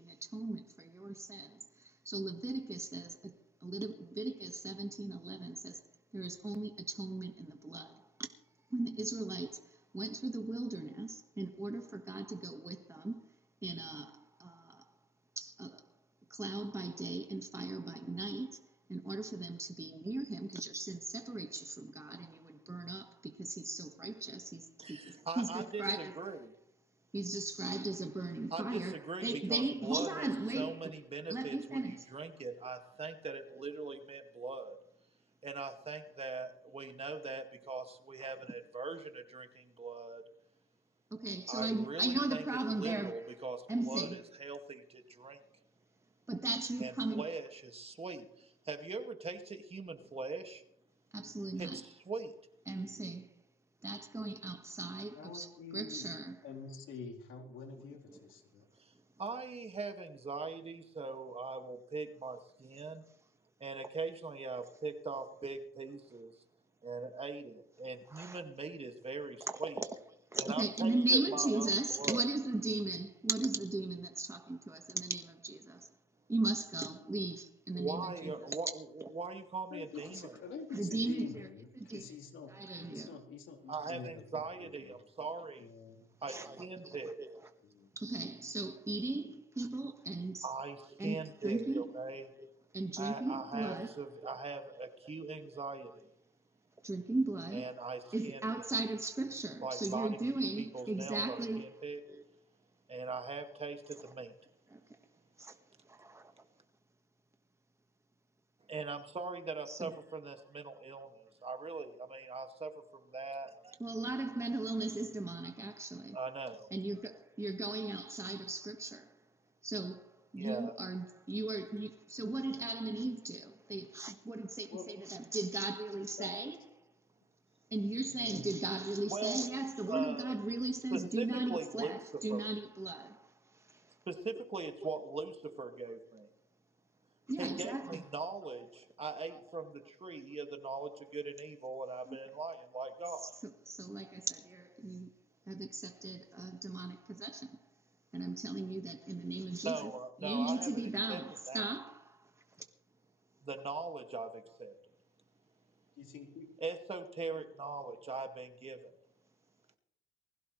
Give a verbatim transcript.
atonement for your sins. So Leviticus says, Leviticus seventeen eleven says, there is only atonement in the blood. When the Israelites went through the wilderness, in order for God to go with them in a, a, a cloud by day and fire by night, in order for them to be near him, because your sin separates you from God, and you would burn up because he's so righteous. He's, he's, he's I, I disagree. He's described as a burning fire. I disagree they, because they, blood hold on, has wait, so many benefits when you drink it. I think that it literally meant blood. And I think that we know that because we have an aversion to drinking blood. Okay, so I, I, really I know the problem there. Because M C. Blood is healthy to drink. But that's you and coming. Flesh is sweet. Have you ever tasted human flesh? Absolutely not. It's sweet. M C. That's going outside how of Scripture. M C, how, when have you ever tasted that? I have anxiety, so I will pick my skin, and occasionally I've picked off big pieces and ate it. And human meat is very sweet. And okay, in the name of Jesus, what is the demon? What is the demon that's talking to us in the name of Jesus? You must go. Leave in the why, name of Jesus. Uh, why, why you call me a demon? The demon here. Because he's not, he's not, he's not I have anxiety. I'm sorry. I stand it. Okay, so eating people and I stand and drinking, it, okay? And drinking I, I blood. Have, I have acute anxiety. Drinking blood and I is outside it. Of Scripture. Like so you're doing exactly. It, and I have tasted the meat. And I'm sorry that I suffer from this mental illness. I really, I mean, I suffer from that. Well, a lot of mental illness is demonic, actually. I know. And you're you're going outside of Scripture. So yeah. you are you are. You, so what did Adam and Eve do? They what did Satan well, say to them? Did God really say? And you're saying, did God really well, say? Yes, the Word uh, of God really says, do not eat flesh, Lucifer, do not eat blood. Specifically, it's what Lucifer gave me. Yeah, he exactly. gave me knowledge. I ate from the tree of the knowledge of good and evil, and I've been enlightened like God. So, so like I said, you're, you have accepted a demonic possession. And I'm telling you that in the name of Jesus, no, uh, no, you need to be bound. Stop. The knowledge I've accepted. You see, esoteric knowledge I've been given.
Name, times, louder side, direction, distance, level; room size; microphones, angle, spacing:
voice 1, 0.0-3.4 3.6-5.8 6.1-8.3 8.7-13.2 13.6-14.8 15.4-15.9 16.3-18.6 18.9-26.5 27.1-33.3 33.8-34.1 38.2-38.5 41.1-43.4 43.7-44.2 46.3-47.4 50.0-50.1 51.1-51.8 52.6-53.3 53.8-56.5 58.1-58.2 61.5-61.6 64.8-64.9 68.0-68.4 69.4-75.9 76.3-78.6 79.0-79.1 80.0-80.4 80.7-81.5 81.7-82.2 82.5-83.2 83.8-83.9 86.2-87.5 87.9-92.5 92.7-95.1 95.4-96.0 96.8-102.2 103.8-104.1 104.7-104.8 105.4-105.6 105.9-106.3 109.6-110.0 113.8-116.2 116.7-119.1 119.6-126.8 127.7-133.9 134.8-135.6 135.9-136.0 137.3-138.8 139.3-139.6 142.1-142.2 143.1-145.1 145.5-147.6 148.1-149.9 150.2-152.3, right 2 dB, 15° right, 1.6 m, -38 dB
voice 2, 24.8-26.5 28.5-30.3 30.6-34.8 35.4-40.2 41.5-42.4 42.7-45.4 46.8-50.6 51.6-52.3 58.8-58.9 59.2-63.0 63.6-66.4 66.8-69.7 70.5-72.2 77.7-80.3 83.7-85.7 86.2-87.2 90.4-92.3 93.0-96.1 97.5-98.7 99.6-100.1 100.6-102.0 102.9-104.3 108.7-113.8 116.1-116.7 120.4-120.7 129.1-129.5 129.9-130.3 130.9-132.0 132.3-132.5 134.1-136.3 137.4-143.3 149.6-150.7 151.1-151.2 151.5-151.6 153.4-154.7 156.6-158.9, right 4 dB, 30° right, 2.1 m, -41 dB
voice 3, 55.1-56.1 56.4-58.7 79.7-81.7 81.9-82.5 82.8-85.0 85.6-86.4 87.6-87.9 124.7-124.8 126.2-126.3 128.0-128.5 155.9-156.5, left 5 dB, 80° left, 4.0 m, -47 dB
20.5 x 16.0 x 3.3 m
cardioid pair, 90°, 20 cm